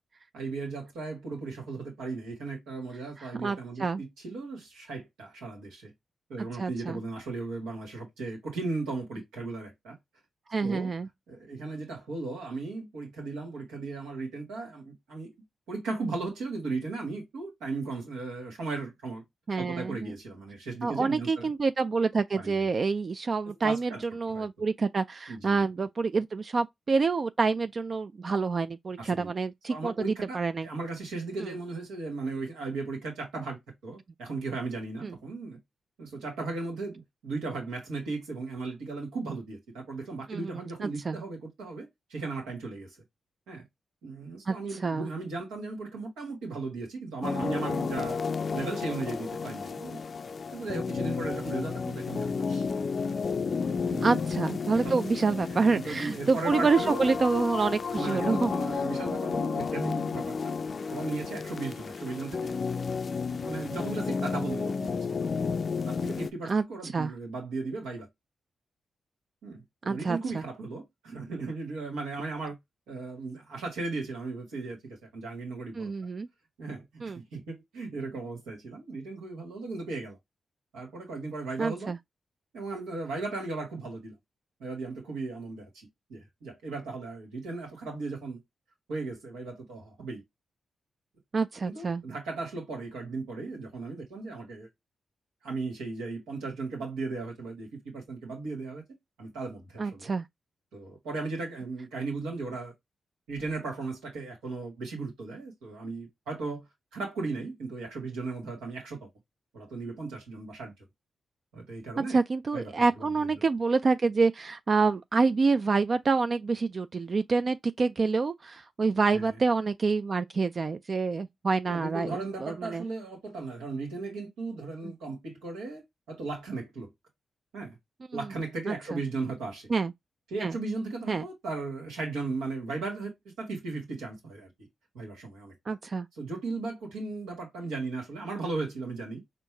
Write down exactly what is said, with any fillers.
আইবিএর যাত্রায় পুরোপুরি সফল হতে পারি নাই। এখানে একটা মজা আছে আইবিএতে আমাদের আচ্ছা। সিট ছিল ষাট টা সারা দেশে। তো এবং আচ্ছা, আপনি আচ্ছা। যেটা বললেন আসলেও বাংলাদেশের সবচেয়ে কঠিনতম পরীক্ষাগুলার একটা। হ্যাঁ, তো হ্যাঁ, হ্যাঁ। এ এখানে যেটা হলো আমি পরীক্ষা দিলাম। পরীক্ষা দিয়ে আমার রিটেনটা আম আমি পরীক্ষা খুব ভালো হচ্ছিল কিন্তু রিটেনে আমি একটু টাইম কনস এ সময়ের সম হ্যাঁ, স্বল্পতায় পড়ে হ্যাঁ। গিয়েছিলাম। মানে শেষ অ দিকে যেয়ে আমি অনেকেই অ্যান্সার কিন্তু এটা বলে থাকে যে, পারি নাই। এই সব ফার্স্ট টাইমের কাজ জন্য করতে হয় তো। পরীক্ষাটা আ জি। ব পরি সব পেরেও টাইমের জন্য ভালো হয়নি পরীক্ষাটা। আসলেই। মানে সো আমার ঠিকমতো দিতে পরীক্ষাটা পারে নাই। আমার কাছে শেষ দিকে হুম। যেয়ে মনে হয়েছে যে মানে ওই আইবিএ পরীক্ষার চার টা ভাগ থাকতো। এখন কি হয় আমি জানি না। হুম। তখন সো চার টা ভাগের মধ্যে দুই টা ভাগ ম্যাথমেটিক্স এবং অ্যানালিটিক্যাল আমি খুব ভালো দিয়েছি। তারপর দেখলাম বাকি হুম, দুই টা হুম। ভাগ যখন আচ্ছা। লিখতে হবে, করতে হবে সেখানে আমার টাইম চলে গেছে। হ্যাঁ? উম সো আমি আচ্ছা। বু আমি জানতাম যে আমি পরীক্ষা মোটামুটি ভালো দিয়েছি। কিন্তু আমার আমি আমার যা লেভেল সেই অনুযায়ী দিতে পারি নাই। কিন্তু যাই হোক কিছুদিন পরে যখন রেজাল্ট আসলো দেখলাম যে পাস। আচ্ছা, তাহলে তো বিশাল ব্যাপার। তো তো এর পরের পরিবারের বারটা সকলেই তো অনেক খুশি না হলো। এর আ বিশাল ব্যাপার বলতে ঐতিহাসিক ব্যাপারটা। এবং নিয়েছে একশ বিশ জন। একশ বিশ জন থেকে মানে যতগুলা সিট তার ডাবল দিতে হচ্ছে। তার থেকে ফিফটি পারসেন্ট কে ওরা আচ্ছা। বাদ দিয়ে দিবে ভাইভা। হুম। তো আচ্ছা, রিটেন খুবই আচ্ছা। খারাপ হলো। মানে আমি আমার আ আশা ছেড়ে দিয়েছিলাম। আমি ভাবছি যে ঠিক আছে এখন জাহাঙ্গীরনগরই হুম, হুম, ভরসা। হুম। হ্যাঁ? হুম। এরকম অবস্থায় ছিলাম। রিটেন খুবই ভালো হলো কিন্তু পেয়ে গেলাম। তারপরে কয়েকদিন পরে ভাইভা হলো। আচ্ছা। এবং আমি তো ভাইভাটা আমি আবার খুব ভালো দিলাম। ভাইভা দিয়ে আমি তো খুবই আনন্দে আছি। যে যাক এবার তাহলে রিটেন এত খারাপ দিয়ে যখন হয়ে গেছে ভাইভাতে তো হবেই। আচ্ছা, কিন্তু আচ্ছা। ধাক্কাটা আসলো পরেই কয়েকদিন পরেই যখন আমি দেখলাম যে আমাকে আমি সেই যে পঞ্চাশ জনকে বাদ দিয়ে দেয়া হয়েছে বা যে ফিফটি পারসেন্ট কে বাদ দিয়ে দেয়া হয়েছে, আমি তার মধ্যে আসলে। আচ্ছা। তো পরে আমি যেটা উম কাহিনী বুঝলাম যে ওরা রিটেন এর পারফরম্যান্স টাকে এখনো বেশি গুরুত্ব দেয়। তো আমি হয়তো খারাপ করি নাই। কিন্তু একশ বিশ জনের মধ্যে হয়তো আমি একশ তম। ওরা তো নিবে পঞ্চাশ জন বা ষাট জন। হয়তো এই কারণে আচ্ছা, কিন্তু ভাইভাতে আমাকে এখন বাদ দিয়ে দিল। অনেকে বলে থাকে যে আ আইবি এর ভাইভাটা অনেক বেশি জটিল। রিটেন এ টিকে গেলেও ওই হ্যাঁ। ভাইভাতে অনেকেই মার খেয়ে যায়। যে হয় না না কিন্তু রাই ধরেন ব ব্যাপারটা মানে আসলে অতটা না। কারণ রিটেন এ কিন্তু ধরেন হুম। কম্পিট করে হয়তো লাখখানেক লোক। হ্যাঁ? হুম, হুম। লাখখানেক থেকে একশ আচ্ছা। বিশ জন হয়তো আসে। হ্যাঁ, সেই হ্যাঁ, একশ বিশ জন থেকে হ্যাঁ। হয়তো তার ষাট জন মানে ভাইবার তার ফিফটি ফিফটি চান্স হয় আরকি। ভাইবার সময় অনেকটা। আচ্ছা। সো জটিল বা কঠিন ব্যাপারটা আমি জানি না আসলে। আমার ভালো হয়েছিল আমি জানি।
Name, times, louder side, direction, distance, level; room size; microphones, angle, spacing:
voice 1, 0.3-5.9 6.3-10.0 10.6-10.9 11.3-15.4 15.7-19.2 19.5-21.5 22.3-22.7 23.4-24.5 25.3-25.6 29.0-29.3 29.7-35.6 36.0-42.9 43.5-43.6 44.0-48.2 48.5-50.0 50.5-52.6 53.4-53.5 53.9-54.2 54.7-55.0 55.5-57.1 57.9-60.5 60.9-62.6 63.3-65.0 65.8-68.1 69.4-72.6 72.9-75.9 76.6-80.2 80.7-81.9 82.5-84.1 84.6-88.4 88.9-90.2 91.6-94.7 95.4-98.8 99.2-100.1 100.7-102.7 103.3-106.6 106.9-109.1 109.5-110.8 111.5-112.2 112.5-113.3 119.1-119.4 121.7-125.8 126.1-126.9 127.5-127.8 128.1-129.7 130.3-134.7 134.9-135.5 136.2-139.2, right 3 dB, 90° right, 1.7 m, -36 dB
voice 2, 3.2-4.0 6.4-7.0 10.5-11.1 19.5-20.1 20.8-29.9 30.3-30.7 31.4-31.5 35.0-35.1 40.3-41.2 44.5-44.6 44.8-45.1 54.0-58.5 66.5-66.6 66.9-67.1 69.9-70.4 75.8-76.3 77.0-77.2 81.6-82.0 91.3-92.0 99.8-100.2 112.1-122.8 124.8-124.9 128.7-128.8 129.7-129.9 130.4-130.6 131.1-131.2 135.7-136.1, right 4 dB, 50° right, 0.3 m, -27 dB
sound 1, 47.2-66.3, left 5 dB, 55° left, 0.4 m, -32 dB
4.5 x 2.5 x 3.2 m
supercardioid pair, 45°, 0 cm